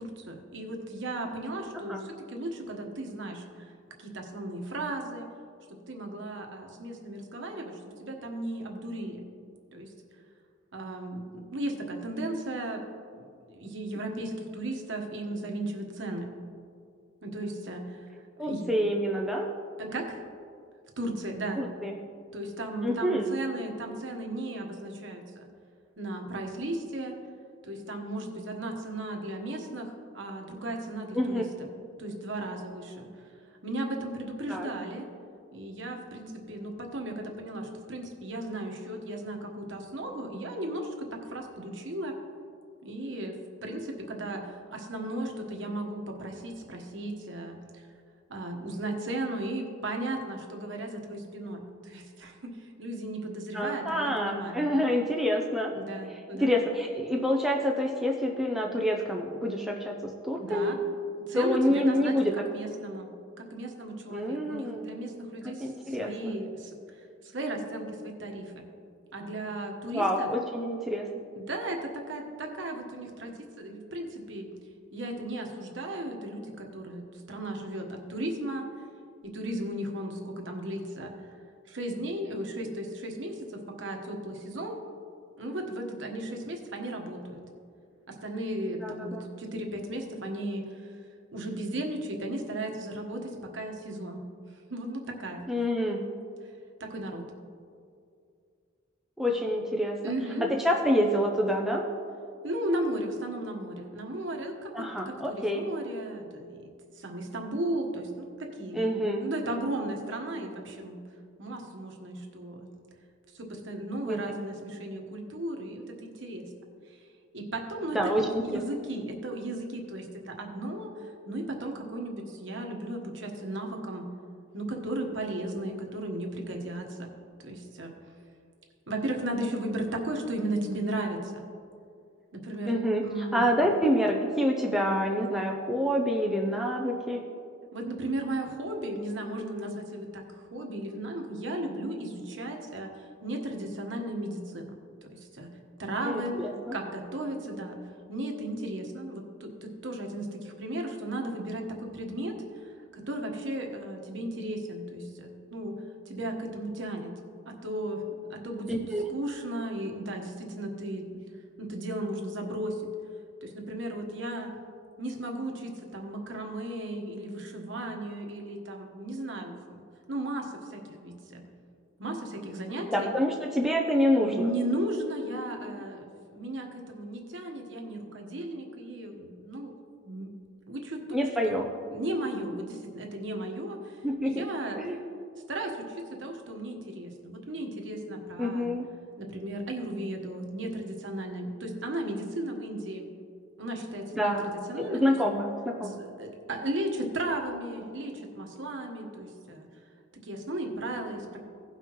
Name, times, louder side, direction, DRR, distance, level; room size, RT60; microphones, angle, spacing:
voice 1, 0.0-3.4 4.0-5.3 5.7-9.2 9.7-9.9 10.7-12.8 13.1-16.3 17.2-18.1 18.4-18.7 19.8-20.2 21.0-21.6 22.3-25.5 26.0-27.1 27.6-31.5 32.0-33.3 33.6-35.0 35.5-42.2 42.8-47.6 48.3-54.6 55.7-56.6 60.4-60.9 61.3-63.1 63.4-68.7 69.1-70.3 71.3-74.5 74.9-78.7 79.2-81.3 81.7-84.8 85.4-87.4 88.1-90.9 91.3-94.2 94.7-95.4 96.8-97.2 100.0-100.5 102.4-108.8 109.2-111.0 111.4-112.7 113.3-116.5 116.9-117.0 117.3-124.1 124.5-127.1 127.4-127.9 128.9-131.5 132.3-132.8 133.0-133.4 137.7-144.7 145.1-147.8 148.1-155.8 156.1-157.1 157.4-161.2 161.6-162.9 163.4-164.5 165.0-169.8 170.1-171.4 172.0-173.1 174.2-179.7 180.0-180.3 180.7-181.2 181.5-181.6 181.9-184.8 185.5-188.8 189.2-193.1 193.6-195.2 195.8-199.7 200.2-201.4, right 1 dB, 65° right, 2 dB, 1.2 m, -35 dB
voice 2, 18.4-19.5 21.6-22.0 22.8-23.3 31.1-31.4 34.5-34.7 53.5-55.7 56.4-60.7 61.3-62.3 64.1-64.8 65.6-66.3 69.9-71.1 88.8-89.2 95.5-96.0 99.2-100.0 100.4-101.9 104.7-105.6 108.7-109.2 114.1-114.3 117.9-118.3 118.5-118.6 132.7-133.0 133.3-137.2 146.0-146.8 158.7-159.0 172.9-174.5 175.7-175.8 181.1-181.7 184.0-184.5 184.7-185.0 188.4-188.8 194.1-194.5 194.8-196.0, equal, ahead, -1 dB, 0.5 m, -27 dB
17.0 x 5.7 x 3.1 m, 2.4 s
head